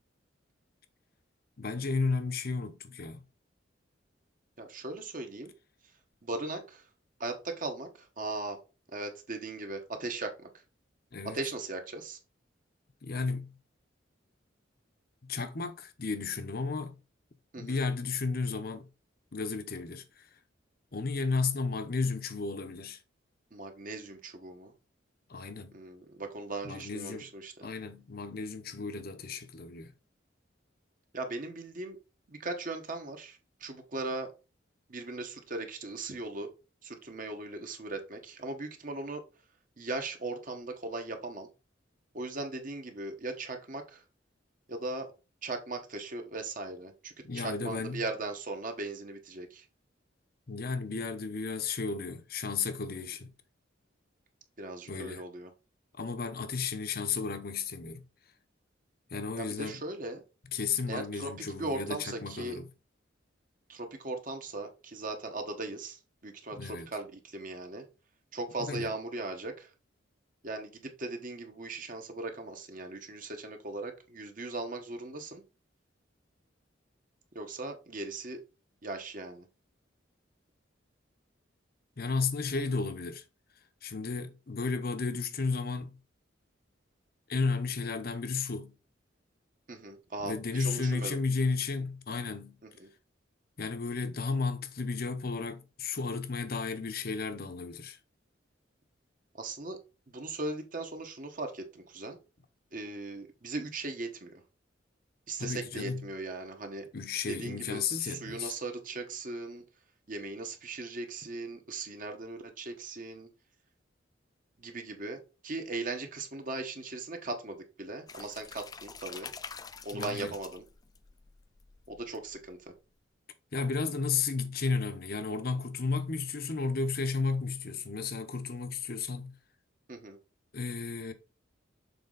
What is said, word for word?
Bence en önemli şeyi unuttuk ya. Ya şöyle söyleyeyim. Barınak, hayatta kalmak. Aa, evet dediğin gibi ateş yakmak. Ateş Evet. nasıl yakacağız? Yani çakmak diye düşündüm ama Hı bir hı. yerde düşündüğün zaman gazı bitebilir. Onun yerine aslında magnezyum çubuğu olabilir. Magnezyum çubuğu mu? Aynen. Hmm, bak onu daha önce hiç Magnezyum, duymamıştım işte. aynen. Magnezyum çubuğuyla da ateş yakılabiliyor. Ya benim bildiğim birkaç yöntem var. Çubuklara birbirine sürterek işte ısı yolu, sürtünme yoluyla ısı üretmek. Ama büyük ihtimal onu yaş ortamda kolay yapamam. O yüzden dediğin gibi ya çakmak ya da çakmak taşı vesaire. Çünkü Yayda çakmağın da bir ben yerden sonra benzini bitecek. yani bir yerde biraz şey oluyor. Şansa kalıyor işin. Birazcık öyle Böyle. oluyor. Ama ben ateş işini şansa bırakmak istemiyorum. Yani o Ya bir de yüzden şöyle, kesin eğer magnezyum tropik bir çubuğu ya da ortamsa çakmak ki alırım. tropik ortamsa ki zaten adadayız. Büyük ihtimal Evet. tropikal bir iklimi yani. Çok fazla Aynen. yağmur yağacak. Yani gidip de dediğin gibi bu işi şansa bırakamazsın. Yani üçüncü seçenek olarak yüzde yüz almak zorundasın. Yoksa gerisi yaş yani. Yani aslında şey de olabilir. Şimdi böyle bir adaya düştüğün zaman en önemli şeylerden biri su. Hı hı. Aa, Ve hiç deniz onu suyunu düşünmedim. içemeyeceğin için aynen. Hı hı. Yani böyle daha mantıklı bir cevap olarak su arıtmaya dair bir şeyler de alınabilir. Aslında bunu söyledikten sonra şunu fark ettim kuzen. Ee, bize üç şey yetmiyor. Tabii ki İstesek de canım. yetmiyor yani. Hani Üç şey dediğin gibi imkansız suyu yetmez. nasıl arıtacaksın, yemeği nasıl pişireceksin, ısıyı nereden üreteceksin gibi gibi. Ki eğlence kısmını daha işin içerisine katmadık bile. Ama sen kattın tabii. Onu ben Aynen. yapamadım. O da çok sıkıntı. Ya biraz da nasıl gideceğin önemli. Yani oradan kurtulmak mı istiyorsun, orada yoksa yaşamak mı istiyorsun? Mesela kurtulmak istiyorsan Hı hı.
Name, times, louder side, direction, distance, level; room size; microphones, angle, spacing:
voice 1, 1.6-3.2 11.1-11.4 13.0-13.6 15.2-17.0 17.6-18.9 19.3-20.3 20.9-23.0 25.3-25.8 26.6-27.3 27.6-29.9 47.2-48.0 50.5-53.3 54.9-55.2 55.9-58.0 59.1-59.8 60.5-62.7 66.5-66.9 68.7-68.9 82.0-83.2 83.8-86.0 87.3-88.7 90.2-92.6 93.6-98.0 105.4-106.0 106.9-108.5 119.9-120.3 123.5-129.4 130.5-131.1, left 4 dB, 55° left, 0.9 m, -33 dB
voice 2, 4.6-5.5 6.2-6.8 7.2-8.6 8.9-10.5 11.3-12.2 17.5-17.8 23.5-24.7 25.7-27.7 31.1-32.0 32.3-34.3 34.9-36.5 36.8-39.2 39.8-41.5 42.1-44.0 44.7-45.1 45.4-49.6 52.9-53.1 54.6-55.5 59.4-60.2 60.9-61.3 61.6-62.6 63.7-67.8 68.3-69.7 70.4-75.4 77.3-78.4 78.8-79.4 89.7-91.2 92.6-92.9 99.3-99.8 100.1-102.2 102.7-104.4 105.3-106.9 107.3-109.6 110.1-113.3 114.6-119.3 119.8-120.6 121.9-122.7 129.9-130.2, right 2 dB, 45° right, 1.3 m, -38 dB
sound 1, 118.1-122.7, left 6 dB, 20° left, 0.3 m, -46 dB
6.9 x 4.3 x 3.9 m
head